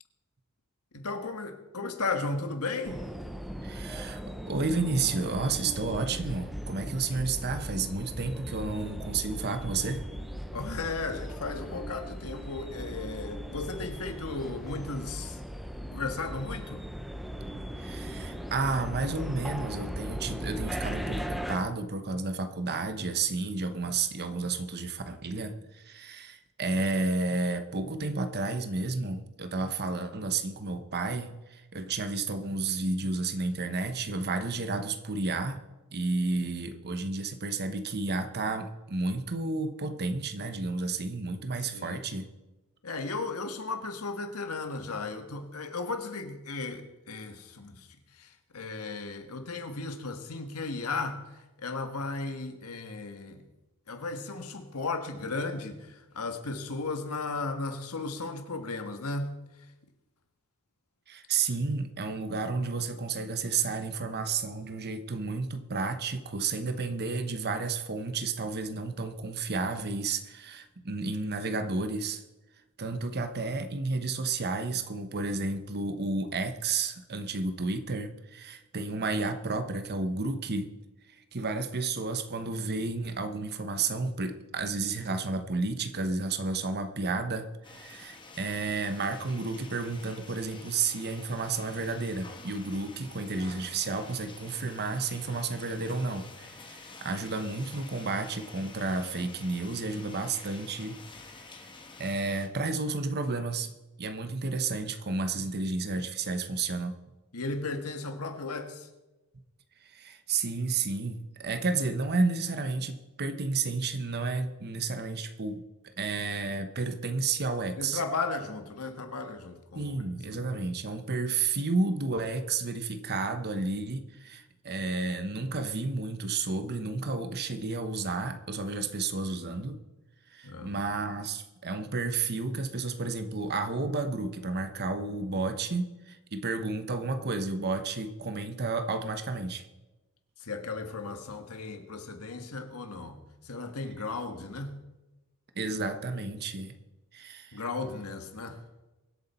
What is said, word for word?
Então, como, como está, João? Tudo bem? Oi, Vinícius. Nossa, estou ótimo. Como é que o senhor está? Faz muito tempo que eu não consigo falar com você. É, a gente faz um bocado de tempo. É, você tem feito muitos. Conversado muito? Ah, mais ou menos. Eu tenho, tido- eu tenho ficado um pouco ocupado por causa da faculdade, assim, de algumas, de alguns assuntos de família. É, pouco tempo atrás mesmo, eu tava falando assim com meu pai. Eu tinha visto alguns vídeos assim na internet, vários gerados por I A. E hoje em dia você percebe que I A tá muito potente, né? Digamos assim, muito mais Sim. forte. É, eu, eu sou uma pessoa veterana já. Eu, tô, é, eu vou desligar. É, é, só um minutinho. É, eu tenho visto assim que a I A ela vai, é, ela vai ser um suporte grande às pessoas na, na solução de problemas, né? Sim, é um lugar onde você consegue acessar a informação de um jeito muito prático, sem depender de várias fontes, talvez não tão confiáveis em navegadores. Tanto que até em redes sociais, como por exemplo o X, antigo Twitter, tem uma I A própria, que é o Grok, que várias pessoas, quando veem alguma informação, pre- às vezes relacionada à política, às vezes relacionada só a uma piada, é, marca um Grook perguntando, por exemplo, se a informação é verdadeira. E o Grook, com a inteligência artificial, consegue confirmar se a informação é verdadeira ou não. Ajuda muito no combate contra fake news e ajuda bastante para resolução de problemas. E é muito interessante como essas inteligências artificiais funcionam. E ele pertence ao próprio X. Sim, sim. É, quer dizer, não é necessariamente pertencente, não é necessariamente, tipo, é, pertence ao Ele X. trabalha junto, né? Trabalha junto com o Sim, X, né? exatamente. É um perfil do X verificado ali. É, nunca vi muito sobre, nunca o- cheguei a usar, eu só vejo as pessoas usando. É. Mas é um perfil que as pessoas, por exemplo, arroba Grook para marcar o bot e pergunta alguma coisa, e o bot comenta automaticamente. Se aquela informação tem procedência ou não. Se ela tem ground, né? Exatamente. Groundness, né?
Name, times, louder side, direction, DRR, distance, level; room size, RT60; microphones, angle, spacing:
voice 1, 0.9-3.1 10.5-15.5 15.9-16.9 41.7-42.0 42.8-53.4 53.9-59.4 107.3-108.9 117.8-120.0 120.3-120.5 130.4-130.8 140.4-144.8 147.5-148.6, left 3 dB, 85° left, 7 dB, 1.5 m, -35 dB
sound 1, 2.8-21.6, equal, ahead, 0.8 m, -38 dB
voice 2, 3.6-10.0 15.8-15.9 17.8-35.6 35.9-42.3 61.1-72.2 72.8-80.7 81.3-101.0 101.4-101.5 102.0-103.7 104.0-107.0 109.8-115.6 116.0-118.0 119.7-129.8 130.3-139.6 145.5-146.7 147.1-147.6, right 3 dB, 50° right, 9 dB, 1.0 m, -31 dB
sound 2, 87.6-102.5, left 3 dB, 20° left, 1.3 m, -49 dB
23.5 x 8.2 x 4.3 m, 1.1 s
head